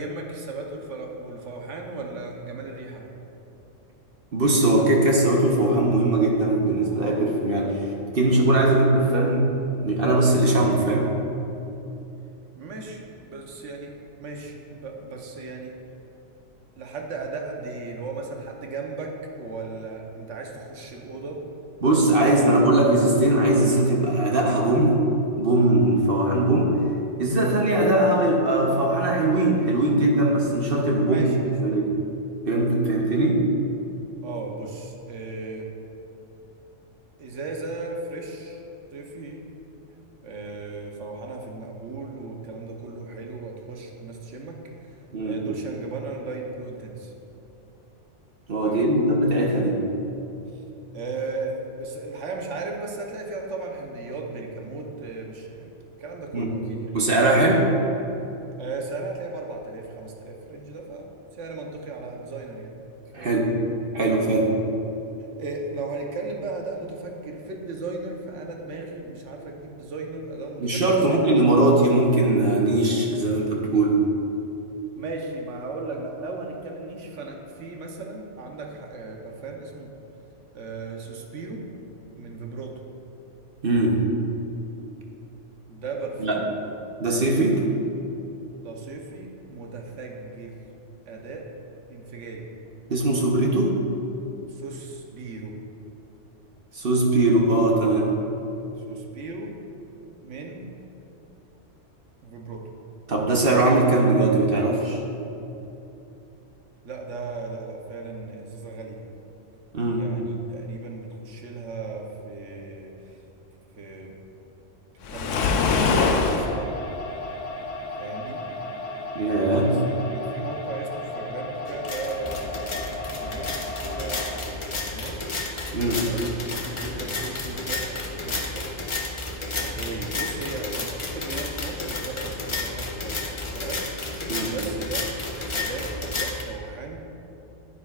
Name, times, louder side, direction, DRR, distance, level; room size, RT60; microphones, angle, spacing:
voice 1, 0.0-3.0 12.6-15.8 16.8-21.4 22.1-22.7 31.0-31.8 34.2-35.7 37.2-38.6 38.9-39.4 40.2-47.1 48.6-48.9 50.5-50.6 50.9-55.7 56.0-56.9 58.6-61.1 61.3-62.7 63.2-63.6 65.4-71.2 75.0-79.9 80.5-81.7 82.2-82.8 85.7-86.5 88.5-90.6 91.1-91.5 91.9-92.5 94.5-95.5 98.8-99.5 100.2-100.7 102.2-102.7 106.8-109.0 109.9-113.2 113.8-114.2 115.1-116.8 118.0-118.5 119.6-125.2 125.6-125.7 126.0-128.7 129.4-133.9 134.4-135.1 135.5-137.1, right 3 dB, 75° right, 1 dB, 1.2 m, -36 dB
voice 2, 4.3-7.8 8.1-9.5 9.8-11.1 21.8-25.0 25.4-26.7 27.2-31.2 31.6-31.9 32.5-33.4 45.1-45.4 48.5-49.8 56.3-56.5 56.9-57.7 63.1-63.5 63.9-64.5 70.6-74.0 83.6-84.0 86.2-86.3 87.0-87.7 92.9-93.8 96.7-98.1 103.1-105.0 109.7-110.1 119.1-119.7 125.7-126.0 134.3-134.5, right 2 dB, 55° right, -1 dB, 1.1 m, -20 dB
Waves surf, 115.0-116.5, left 4 dB, 90° left, 1.0 m, -22 dB
sound 1, 115.3-124.4, left 2 dB, 65° left, 1.2 m, -35 dB
sound 2, 121.7-136.4, left 2 dB, 30° left, 0.7 m, -32 dB
10.0 x 9.7 x 2.4 m, 2.8 s
omnidirectional pair, 1.2 m